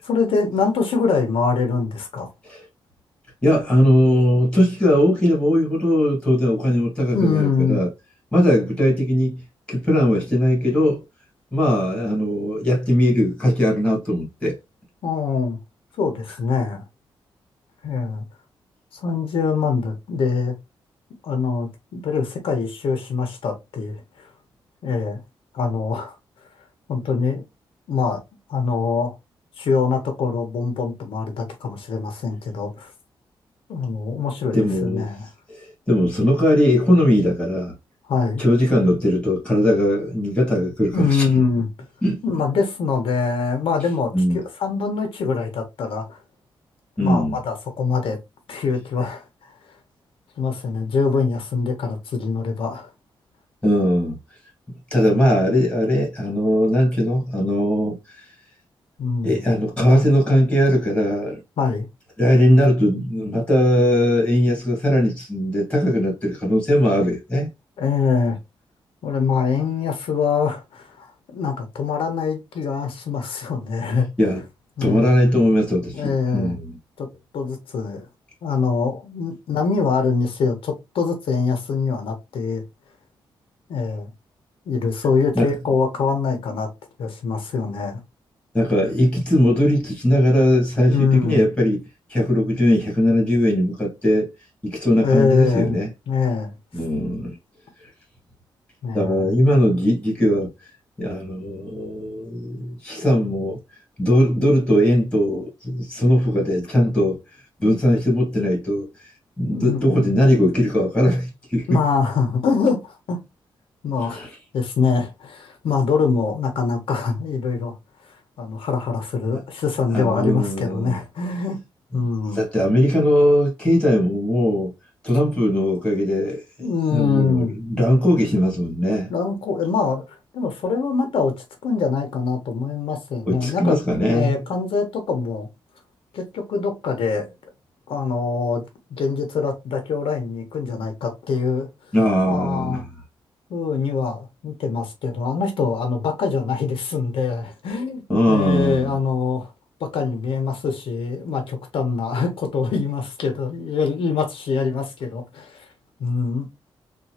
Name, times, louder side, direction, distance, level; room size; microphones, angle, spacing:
voice 1, 0.0-2.3 7.1-7.8 15.0-15.6 16.0-16.8 17.8-18.2 19.0-20.5 21.2-24.0 24.8-25.2 25.5-26.1 26.9-27.4 27.9-28.2 28.5-29.1 29.6-32.9 33.7-35.3 38.1-38.4 40.9-41.7 42.2-46.2 47.0-48.2 48.5-49.2 50.4-52.9 59.0-59.5 61.6-61.9 67.8-68.4 69.0-71.1 71.3-74.1 74.8-75.1 75.9-76.5 77.0-77.1 77.3-78.1 78.4-82.6 83.7-84.1 84.7-86.7 87.0-88.0 90.9-91.4 95.0-95.8 96.1-96.5 98.8-99.3 109.5-110.1 111.7-113.2 113.8-114.3 114.5-117.7 118.4-121.6 121.9-122.4 126.6-127.5 129.1-130.0 130.3-131.3 131.6-135.5 136.1-137.3 137.9-138.6 138.9-141.7 142.3-142.8 143.5-148.0 148.3-149.5 149.8-155.6 156.0-156.5, left 5 dB, 90° left, 1.1 m, -23 dB
voice 2, 3.4-7.9 8.3-9.4 9.7-11.0 11.5-14.6 34.5-35.1 35.5-37.7 38.4-41.2 42.0-42.2 44.1-44.4 47.0-47.3 53.6-54.1 54.9-57.9 59.2-61.4 62.2-67.5 74.2-74.4 74.8-76.8 85.3-85.5 88.5-91.8 92.1-94.3 94.6-95.9 96.7-97.3 98.9-100.5 101.0-103.6 104.0-107.2 107.6-108.9 109.4-111.8 114.1-114.3 119.9-121.0 122.3-124.7 125.0-129.1 133.3-134.4 141.9-142.8 148.1-148.9, equal, 10° left, 1.7 m, -19 dB
3.7 x 2.7 x 2.8 m
wide cardioid pair, 175°, 9 cm